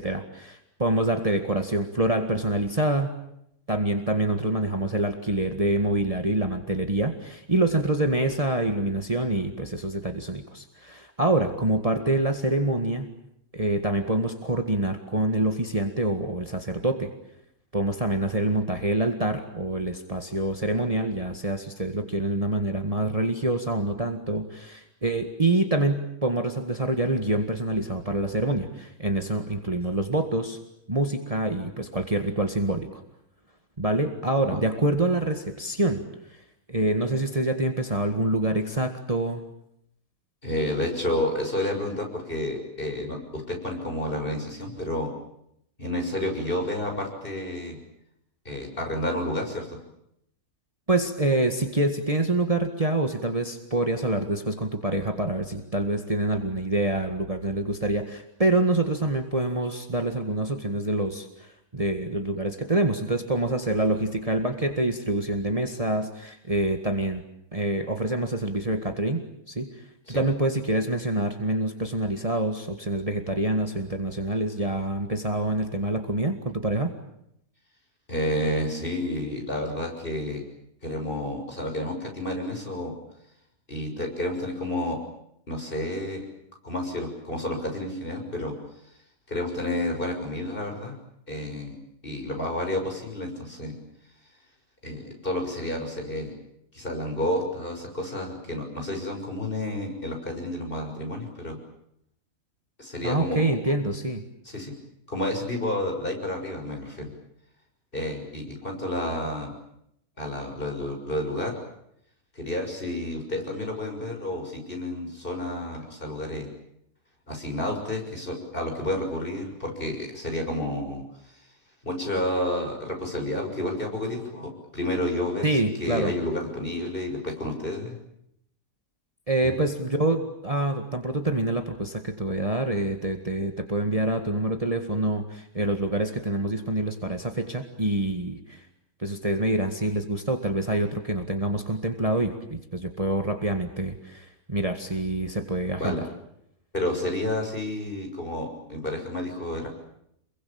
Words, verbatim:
etcétera. Podemos darte decoración floral personalizada. También, también nosotros manejamos el alquiler de mobiliario y la mantelería y los centros de mesa, iluminación y pues esos detalles únicos. Ahora, como parte de la ceremonia, eh, también podemos coordinar con el oficiante o, o el sacerdote. Podemos también hacer el montaje del altar o el espacio ceremonial, ya sea si ustedes lo quieren de una manera más religiosa o no tanto. Eh, y también podemos desarrollar el guión personalizado para la ceremonia. En eso incluimos los votos, música y pues cualquier ritual simbólico. ¿Vale? Ahora, de acuerdo a la recepción, eh, no sé si ustedes ya tienen pensado algún lugar exacto. Eh, de hecho, eso quería preguntar porque eh, no- ustedes ponen como la organización, pero es necesario que yo vea aparte eh, arrendar un lugar, ¿cierto? Pues eh, si quieres, si tienes un lugar ya o si tal vez podrías hablar después con tu pareja para ver si tal vez tienen alguna idea, un lugar donde les gustaría, pero nosotros también podemos darles algunas opciones de los, de los lugares que tenemos. Entonces podemos hacer la logística del banquete, distribución de mesas, eh, también eh, ofrecemos el servicio de catering, ¿sí? Tú también Sí. puedes, si quieres, mencionar menús personalizados, opciones vegetarianas o internacionales. ¿Ya ha empezado en el tema de la comida con tu pareja? Eh, sí, la verdad es que queremos, o sea, no queremos escatimar en eso y te- queremos tener como, no sé cómo, han sido, cómo son los catering en general, pero queremos tener buena comida, la verdad, eh, y lo más variado posible, entonces eh, todo lo que sería, no sé, eh, quizás langostas, esas cosas que no, no sé si son comunes en los catering de los matrimonios, pero sería Ah, ok, como, entiendo, sí. sí, sí, como ese tipo de ahí para arriba me refiero. Eh, y en cuanto a, la, a la- lo, del lo del lugar, quería ver si ustedes también lo pueden ver o si tienen zonas, o sea, lugares asignados a ustedes que son, a los que pueden recurrir, porque sería como mucha responsabilidad, porque igual queda poco tiempo. Primero yo ver si es Sí, que hay un claro. lugar disponible y después con ustedes. Eh, pues yo, ah, tan pronto termine la propuesta que te voy a dar, eh, te, te- te puedo enviar a tu número de teléfono eh, los lugares que tenemos disponibles para esa fecha y pues ustedes me dirán si les gusta o tal vez hay otro que no tengamos contemplado y, y, pues yo puedo rápidamente mirar si se puede Vale. agendar. Pero sería así como mi pareja me dijo, era.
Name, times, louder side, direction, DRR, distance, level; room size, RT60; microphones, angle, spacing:
voice 1, 0.0-3.1 3.7-13.1 13.5-17.1 17.7-30.6 30.9-33.0 33.8-36.0 36.3-36.4 36.7-39.4 50.9-67.2 67.5-69.7 70.1-76.9 103.0-104.2 125.4-126.1 129.3-138.6 139.0-146.1, right 2 dB, 25° right, 5 dB, 1.9 m, -26 dB
voice 2, 40.4-45.1 45.8-47.8 48.5-49.8 70.1-70.2 78.1-80.4 80.8-82.9 83.7-85.0 85.5-86.3 86.6-88.6 89.3-91.0 91.3-91.8 92.0-93.8 94.8-96.3 96.7-101.6 102.8-103.6 104.5-104.7 105.1-107.1 107.9-109.5 110.2-111.6 112.4-116.5 117.3-121.0 121.8-125.5 125.8-128.0 129.4-129.6 145.8-146.0 146.7-149.7, left 1 dB, 40° left, 2 dB, 6.8 m, -30 dB
28.0 x 22.5 x 8.8 m, 0.76 s
omnidirectional pair, 1.5 m